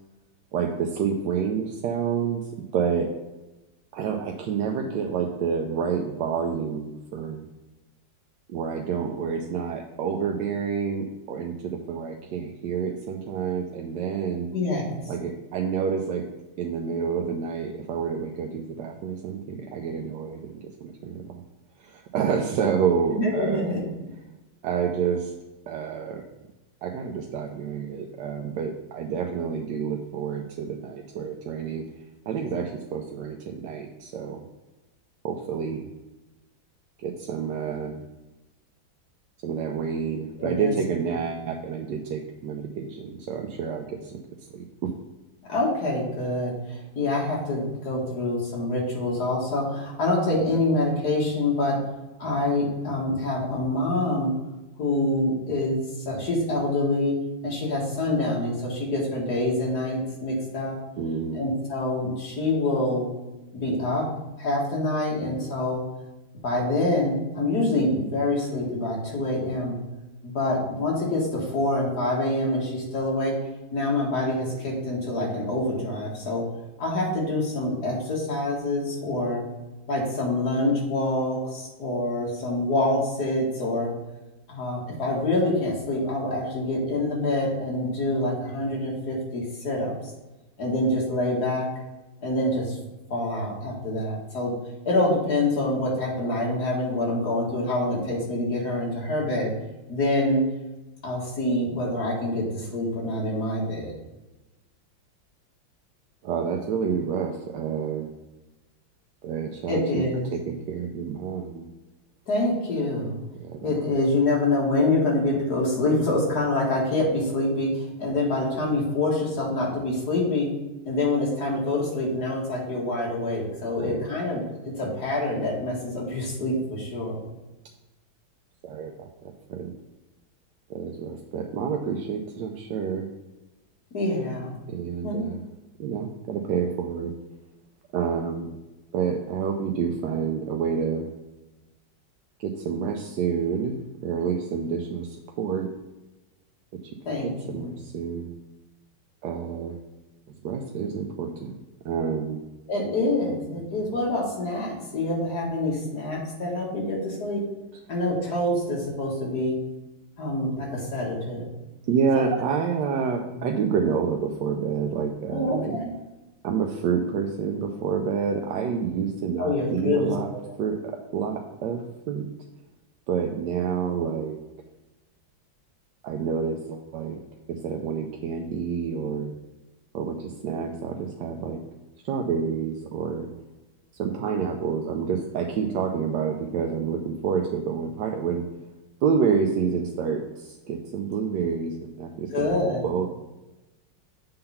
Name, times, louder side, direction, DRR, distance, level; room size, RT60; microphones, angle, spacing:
voice 1, 0.5-3.1 3.9-7.4 8.5-14.5 15.1-16.3 16.6-21.4 21.8-23.8 24.6-25.3 25.7-26.2 26.8-31.8 32.3-34.4 35.2-35.9 37.0-38.0 39.4-44.2 44.5-44.9 61.0-61.4 106.2-108.1 109.2-110.1 110.3-111.7 113.4-113.7 123.8-124.1 128.6-129.7 130.7-133.1 134.7-135.4 135.8-137.1 137.9-138.5 138.9-141.1 142.4-145.7 147.2-148.3 149.2-149.8 150.4-151.6 151.8-152.4 161.9-165.8 166.4-170.3 170.6-172.3 173.1-174.4 176.0-177.2 177.5-179.3 179.9-181.6 182.0-183.3 184.0-188.4 189.0-193.1, right 6 dB, 70° right, 2 dB, 1.1 m, -28 dB
voice 2, 14.5-15.0 23.1-23.8 40.4-40.7 45.5-51.8 52.2-54.3 54.8-57.2 57.4-60.7 61.3-63.1 63.5-64.1 64.4-65.8 66.4-69.7 70.2-73.3 73.7-76.4 76.8-79.4 79.9-83.9 84.5-89.9 90.6-91.7 92.2-92.8 93.1-94.5 94.8-99.5 99.9-100.4 101.0-103.9 109.7-110.3 112.3-113.2 113.6-120.5 120.9-127.3 133.9-134.6 135.0-135.3 147.0-147.7 152.7-157.4 157.9-159.6 160.2-161.5 162.2-162.3 163.3-163.5 165.3-165.9 169.4-170.1 192.3-192.8, left 2 dB, 50° left, -3 dB, 2.2 m, -26 dB
7.7 x 3.9 x 5.6 m, 1.1 s
omnidirectional pair, 2.2 m